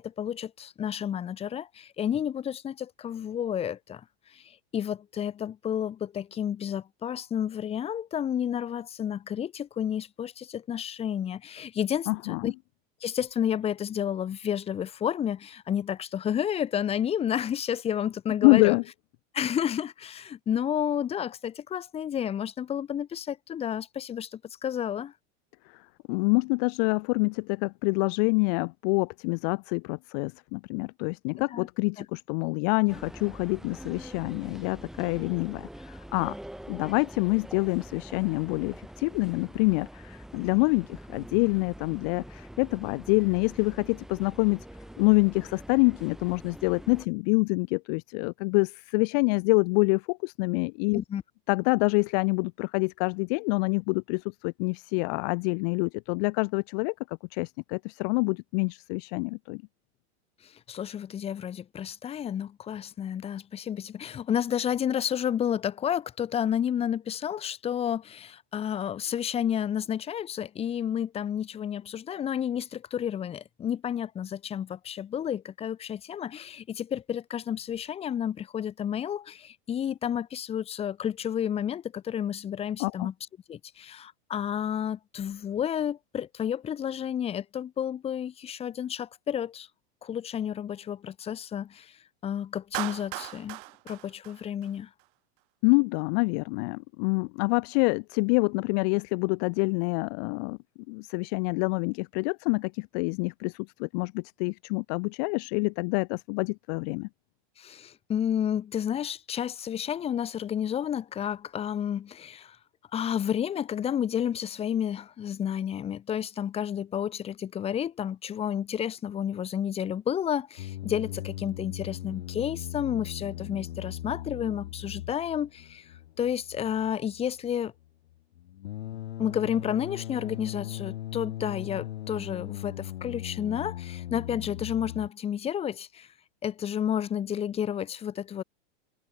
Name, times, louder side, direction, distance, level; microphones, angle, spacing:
voice 1, 0.0-4.0 4.3-12.5 13.0-18.8 19.3-25.1 31.5-31.7 32.0-32.1 50.9-51.2 60.4-83.1 83.5-89.7 90.0-92.0 92.2-93.6 93.9-94.9 107.6-112.6 112.9-127.7 129.2-136.1 136.4-138.4, left 9 dB, 20° left, 2.2 m, -31 dB
voice 2, 12.1-12.4 18.4-18.8 25.7-25.8 26.1-36.4 36.7-44.7 45.0-51.0 51.5-56.9 57.3-59.6 82.8-83.1 95.6-100.6 100.9-107.1, left 37 dB, 40° left, 0.8 m, -26 dB
sound 1, 32.9-47.1, right 1 dB, ahead, 2.7 m, -45 dB
Clapping, 92.7-95.0, right 25 dB, 50° right, 1.7 m, -38 dB
sound 2, 120.6-135.1, left 13 dB, 80° left, 4.6 m, -39 dB
supercardioid pair, 160°, 32 cm